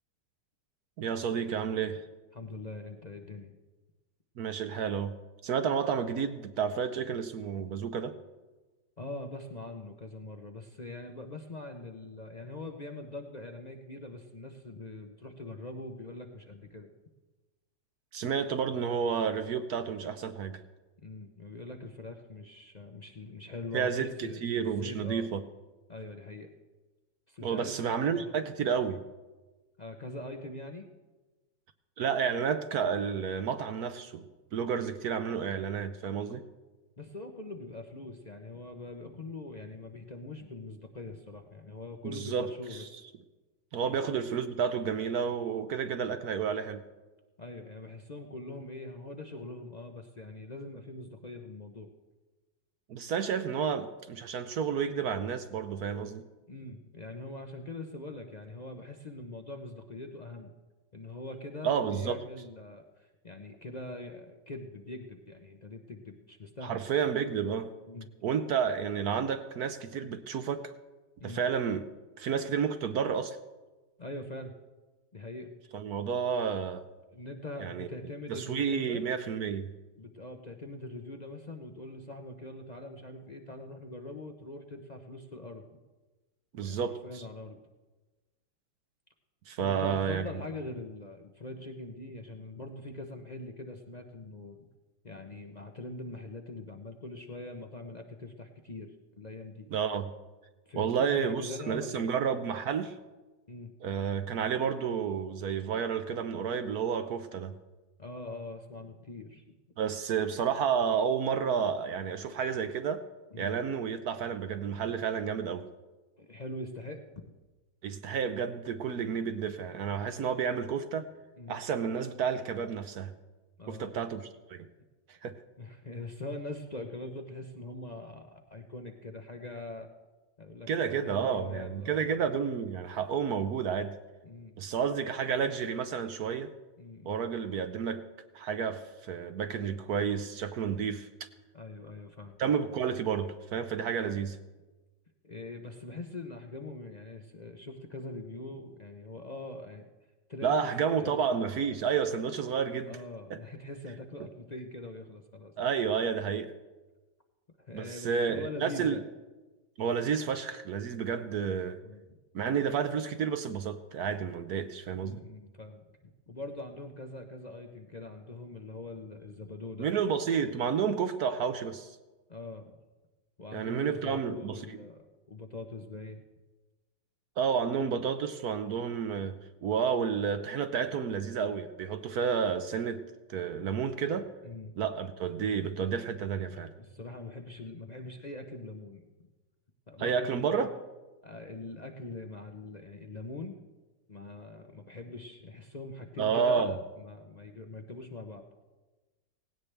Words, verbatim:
يا صديقي عامل ايه؟ الحمد لله. انت ايه الدنيا؟ ماشي الحال اهو. سمعت عن المطعم الجديد بتاع فرايد تشيكن اللي اسمه بازوكا ده؟ اه، بسمع عنه كذا مرة، بس يعني ب- بسمع ان ال... يعني هو بيعمل ضجة إعلامية كبيرة، بس الناس ب... بتروح تجربه وبيقول لك مش قد كده. سمعت برضه ان هو الريفيو بتاعته مش احسن حاجة. امم بيقول لك الفراخ مش مش مش حلوة، فيها زيت وتحس كتير ومش الزيت. اه، نظيفة. ايوه دي حقيقة. بس مش هو بس عارف. عاملين له حاجات كتير قوي. آه، كذا ايتم يعني. لا اعلانات كالمطعم نفسه، بلوجرز كتير عاملين له اعلانات، فاهم قصدي؟ بس هو كله بيبقى فلوس، يعني هو بيبقى كله، يعني ما بيهتموش بالمصداقية الصراحة، يعني هو كله بيبقى بالظبط. شو بس. هو بياخد الفلوس بتاعته الجميلة وكده كده الاكل هيقول عليه حلو. ايوه، يعني بحسهم كلهم ايه، هو ده شغلهم، اه بس يعني لازم يبقى فيه مصداقية في الموضوع. بس انا شايف ان هو مش عشان شغله يكذب على الناس برضه، فاهم قصدي؟ امم يعني هو عشان كده لسه بقول لك، يعني هو بحس ان الموضوع مصداقيته اهم. ان هو كده اه بالظبط. بيعمل آه، يعني كده كذب، بيكذب، يعني انت ليه بتكذب؟ مش مستاهله. حرفيا بيكذب اه. امم وانت يعني لو عندك ناس كتير بتشوفك، ده امم فعلا في ناس كتير ممكن تتضرر اصلا. ايوه فعلا، دي حقيقه. فالموضوع آه، ان انت يعني بتعتمد الريفيو تسويقي ده. مية في المية. بت... اه بتعتمد الريفيو ده مثلا، وتقول لصاحبك يلا تعالى مش عارف ايه، تعالى نروح نجربه، تروح تدفع فلوس في الارض. يعني حرفيا على بالظبط. الارض. طب انت افضل فيعني حاجه غير ال- الفرايد تشيكن دي؟ عشان برضو في كذا محل كده سمعت انه، يعني مع ترند المحلات اللي بيعمل كل شويه مطاعم الاكل تفتح كتير الايام دي. اه في في والله مطعم بص انا غيرها لسه ولا؟ مجرب محل. امم آه كان عليه برضو زي فايرال كده من قريب اللي هو كفتة ده. اه اه، اسمع عنه كتير. بس بصراحة أول مرة يعني أشوف حاجة زي كده امم إعلان ويطلع فعلا بجد المحل فعلا جامد أوي. حلو، يستحق. يستحق بجد كل جنيه بيدفع، يعني انا بحس ان هو بيعمل كفته امم احسن من الناس بتاع الكباب نفسها. الكفته اه. بتاعته مش طبيعيه. بس هو الناس بتوع الكباب دول تحس ان هم ايكونيك كده حاجه، يقول لك كده كده حاجه اه يعني كده اه. كده دول يعني حقهم موجود عادي. امم بس قصدي كحاجه لاكجري مثلا شويه. هو امم راجل بيقدم لك حاجه في باكج كويس شكله نظيف. ايوه ايوه فاهم. اهتم بالكواليتي برضه، فاهم؟ فدي حاجه لذيذه. إيه، بس بحس ان احجامه م- يعني س- شفت كذا ريفيو، يعني هو اه يعني لا ترند احجامه شويه. طبعا ما فيش، ايوه سندوتش صغير جدا. اه تحس هتاكله قطمتين كده ويخلص خلاص. ايوه ايوه دي حقيقه. آه، بس بس هو آه، الناس لذيذ يعني. ال... هو لذيذ فشخ لذيذ بجد. مم. مع اني دفعت فلوس كتير بس اتبسطت عادي ما اتضايقتش، فاهم قصدي؟ مم، فاهمك. وبرضه عندهم كذا كذا ايتم كده، عندهم اللي هو ال- الزبادو ده. منيو بسيط ما عندهم كفته وحوشي بس. اه، يعني وعندهم المنيو بتاعهم الزبادو بسيط. وال... وبطاطس باين. اه وعندهم بطاطس وعندهم آه، واه والطحينه بتاعتهم لذيذه قوي، بيحطوا فيها سنه آه، ليمون كده. مم. لا بتوديه بتوديه في حته تانيه فعلا. الصراحه ما بحبش ال... ما بحبش اي اكل بليمون. لا اي اكل من برضه. بره. آه، الاكل مع ال... يعني الليمون، ما ما بحبش، احسهم حاجتين كده اه ما ما, يج... ما يركبوش مع بعض.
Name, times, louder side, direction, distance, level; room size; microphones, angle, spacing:
voice 1, 1.0-2.0 4.4-5.1 5.4-8.2 18.1-20.6 23.7-25.4 27.4-29.0 32.0-34.3 34.5-36.4 42.0-42.8 43.7-46.8 52.9-56.3 61.6-62.2 66.6-67.7 68.2-70.7 71.2-71.9 72.2-73.4 75.7-76.8 77.6-77.9 78.3-79.7 86.5-87.2 89.5-90.2 99.7-100.1 100.8-102.9 103.8-107.5 109.8-113.1 113.4-115.7 117.8-121.1 121.5-123.1 123.7-124.2 124.5-124.7 125.2-125.3 130.7-134.0 134.6-136.5 137.0-138.0 138.3-141.3 142.4-144.4 150.4-153.0 153.3-153.4 155.6-156.5 157.7-159.0 159.8-161.8 162.3-165.2 169.8-172.0 173.5-174.8 177.4-183.0 183.3-184.3 184.8-186.7 190.0-190.7 196.2-196.7, right 7 dB, 65° right, 1.0 m, -31 dB
voice 2, 2.3-3.5 9.0-16.9 21.0-25.3 25.9-26.5 27.3-28.4 29.8-30.9 37.0-42.9 43.8-44.0 45.8-46.0 47.4-51.9 56.5-60.5 60.9-66.7 67.9-68.1 71.2-71.4 74.0-74.5 75.1-75.5 77.1-79.0 80.0-85.8 86.6-87.6 89.6-94.7 95.0-98.9 99.2-99.7 100.6-102.1 103.5-103.7 108.0-109.6 113.3-113.6 116.2-117.0 121.4-121.6 123.6-124.1 125.6-129.9 130.4-132.2 134.2-134.6 136.8-137.2 141.5-142.4 145.2-149.9 150.3-151.2 152.9-155.5 157.6-159.0 161.8-162.2 165.0-169.9 172.3-172.8 173.4-176.2 184.4-184.7 186.8-189.1 189.9-190.7 191.2-193.6 194.1-198.4, left 2 dB, 45° left, 0.5 m, -43 dB
17.5 x 17.0 x 3.4 m
omnidirectional pair, 2.0 m